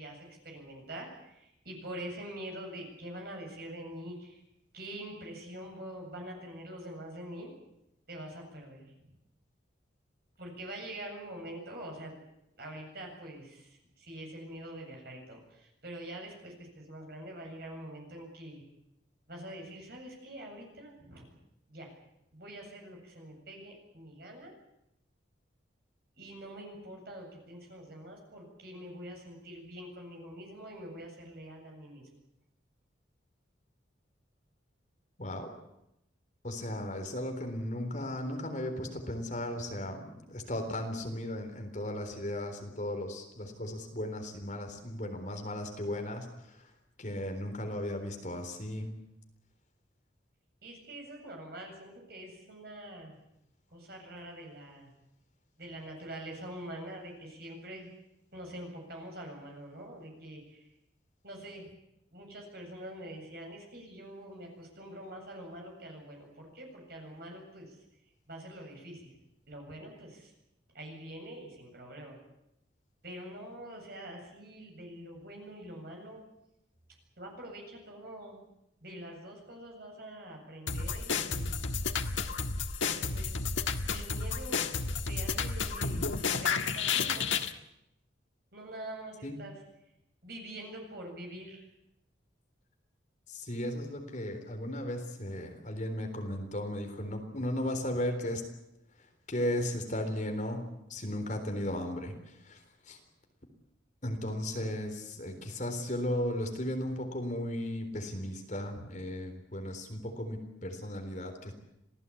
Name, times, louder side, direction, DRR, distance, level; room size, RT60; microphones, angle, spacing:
voice 1, 0.0-4.4 4.7-7.5 8.1-9.1 10.4-12.2 12.5-18.6 19.3-21.3 21.7-21.9 22.3-24.6 26.2-32.1 50.6-53.2 53.7-54.9 55.6-57.9 58.3-60.7 61.2-61.7 62.1-67.8 68.3-69.1 69.5-70.3 70.7-72.2 73.0-76.2 77.2-78.4 78.8-81.6 82.9-83.3 83.9-84.8 85.1-87.3 88.5-89.6 90.2-91.6, right 1 dB, 55° right, 1 dB, 7.9 m, -45 dB
voice 2, 35.2-35.5 36.4-46.6 47.0-48.9 89.2-89.4 93.3-98.4 99.3-100.6 100.9-102.6 102.9-103.0 104.0-111.5, left 1 dB, 40° left, 5 dB, 3.8 m, -36 dB
sound 1, 80.7-87.5, left 5 dB, 80° left, 1.6 m, -32 dB
27.0 x 17.5 x 8.6 m, 0.84 s
head